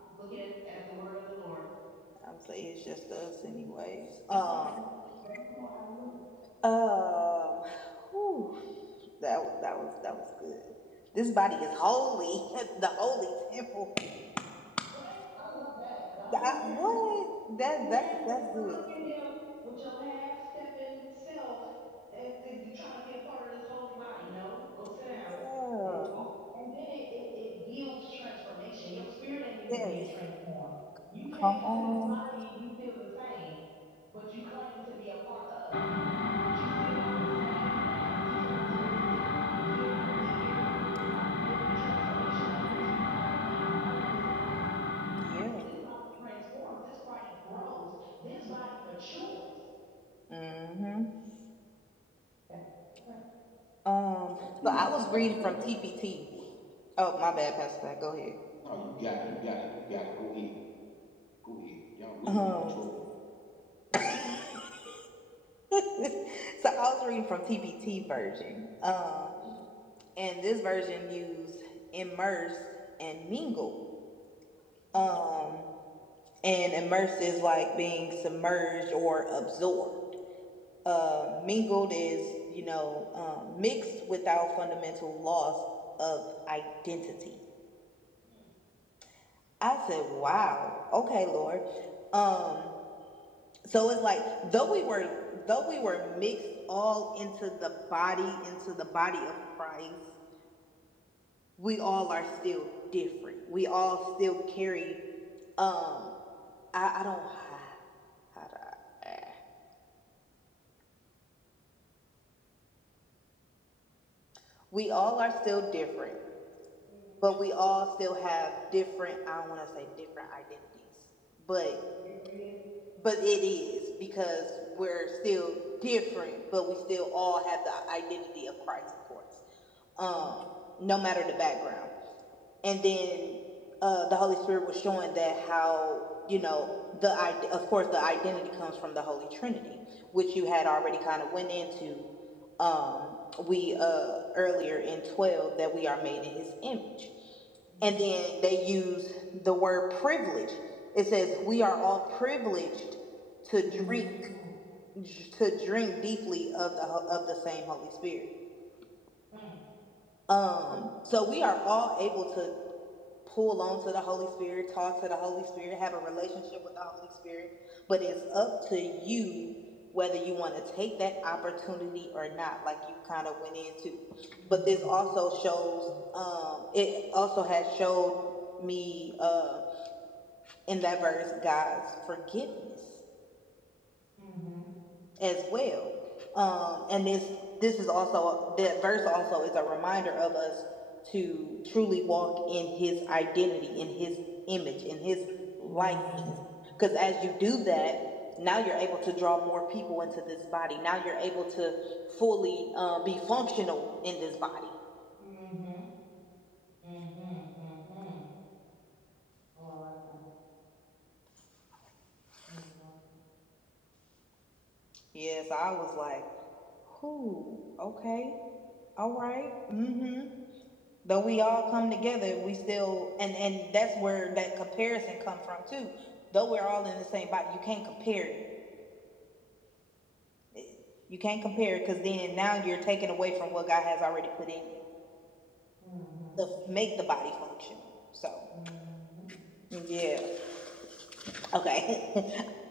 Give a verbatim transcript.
Look at, at the word of the Lord. I would say it's just us anyways. Um, um, whew, that was, that was, that was good. This body is holy, the holy temple. That, what? That, that, that's good. With your half-stepping self, and, and you trying to be a part of this holy body. No, go sit down. Yeah. And then it, it, it yields transformation. Your spirit ain't even yes. being transformed. You came Come on. to this body and you feel the same, but you claim to be a part of it. But you still don't This body matures. Mm-hmm. Um, so I was reading from T P T. Oh, my bad, Pastor Pat. Go ahead. Oh, you got it. You got it. You got it. Go ahead. Go ahead. Y'all um, so I was reading from T P T version. Um, and this version used immerse and mingle. Um, And immerse is like being submerged or absorbed. Uh, mingled is, you know, um, mixed without fundamental loss of identity. I said, wow, okay, Lord. Um, so it's like, though we were, though we were mixed all into the body, into the body of Christ, we all are still different. We all still carry, um, I, I don't, how do I, eh. we all are still different, but we all still have different, I don't want to say different identities, but, but it is because we're still different, but we still all have the identity of Christ, of course, um, no matter the background. And then uh, the Holy Spirit was showing that how, you know, the of course the identity comes from the Holy Trinity, which you had already kind of went into um, we uh, earlier in twelve, that we are made in His image. And then they use the word privilege. It says we are all privileged to drink to drink deeply of the of the same Holy Spirit. Um, so we are all able to pull on to the Holy Spirit, talk to the Holy Spirit, have a relationship with the Holy Spirit, but it's up to you whether you want to take that opportunity or not, like you kind of went into. But this also shows, um, it also has showed me uh, in that verse God's forgiveness mm-hmm. as well. Um, and this this is also, that verse also is a reminder of us to truly walk in His identity, in His image, in His likeness. Because as you do that, now you're able to draw more people into this body. Now you're able to fully uh, be functional in this body. Mm-hmm. Mm-hmm. Mm-hmm. All right. Yes, I was like, whew, okay, all right, mm-hmm. Though we all come together, we still, and, and that's where that comparison comes from too. Though we're all in the same body, you can't compare it. You can't compare it because then now you're taking away from what God has already put in you mm-hmm. to make the body function. So, mm-hmm. yeah. Okay.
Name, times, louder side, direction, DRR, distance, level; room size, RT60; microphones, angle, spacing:
voice 1, 0.1-1.6 4.4-4.8 5.2-6.1 14.9-16.9 17.8-19.3 19.6-21.7 22.1-25.4 25.8-26.2 26.5-30.7 31.1-33.6 34.1-35.8 36.4-39.2 39.6-44.7 45.4-49.5 52.5-52.7 53.0-53.2 69.4-69.6 74.9-75.1 80.8-80.9 88.2-88.5 116.9-117.2 122.0-122.5 130.1-130.3 147.7-148.0 153.6-154.5 159.3-159.6 174.2-174.6 184.2-184.7 195.6-196.4 205.2-205.8 206.8-208.2 209.6-210.2 212.5-212.9 235.8-236.4 238.5-239.3, equal, 30° right, -10 dB, 4.8 m, -43 dB
voice 2, 2.2-4.8 6.6-8.6 9.2-10.7 11.1-13.9 16.3-18.8 25.3-26.3 29.7-30.0 31.4-32.2 45.2-45.6 50.3-51.1 53.8-54.4 54.6-56.3 57.0-58.3 62.3-62.8 63.9-64.9 65.7-69.3 70.2-72.6 73.0-73.7 74.9-75.6 76.4-79.9 80.8-85.5 86.0-87.4 89.6-91.8 92.1-92.7 93.6-96.4 96.7-100.0 101.6-102.7 102.9-105.0 105.6-106.1 106.7-107.7 108.4-108.7 109.0-109.4 114.7-116.1 117.2-120.4 121.5-121.8 123.0-128.8 129.1-129.2 130.0-130.4 130.8-131.9 132.6-133.4 133.8-136.0 136.3-142.1 142.6-147.4 147.8-150.6 150.9-152.9 153.4-154.1 155.0-158.3 160.3-162.5 163.3-167.5 167.9-169.5 169.9-178.1 178.6-179.9 180.7-181.8 182.1-182.8 185.2-185.9 186.3-187.3 187.6-190.6 191.0-194.1 194.5-195.2 195.6-196.4 196.8-198.0 198.4-204.6 212.4-212.6 215.1-216.2 216.9-218.3 219.0-220.3 221.0-225.9 226.3-228.4 230.5-230.7 231.1-234.7 236.4-237.8 238.1-238.5 239.7-242.5, left 1 dB, 5° left, 6 dB, 1.0 m, -32 dB
sound 1, 35.7-45.5, left 3 dB, 60° left, 0.9 m, -32 dB
voice 3, 55.1-55.6 56.3-56.4 58.6-60.5 61.4-63.1, left 1 dB, 30° left, 0 dB, 2.4 m, -39 dB
16.5 x 12.5 x 6.3 m, 2.6 s
head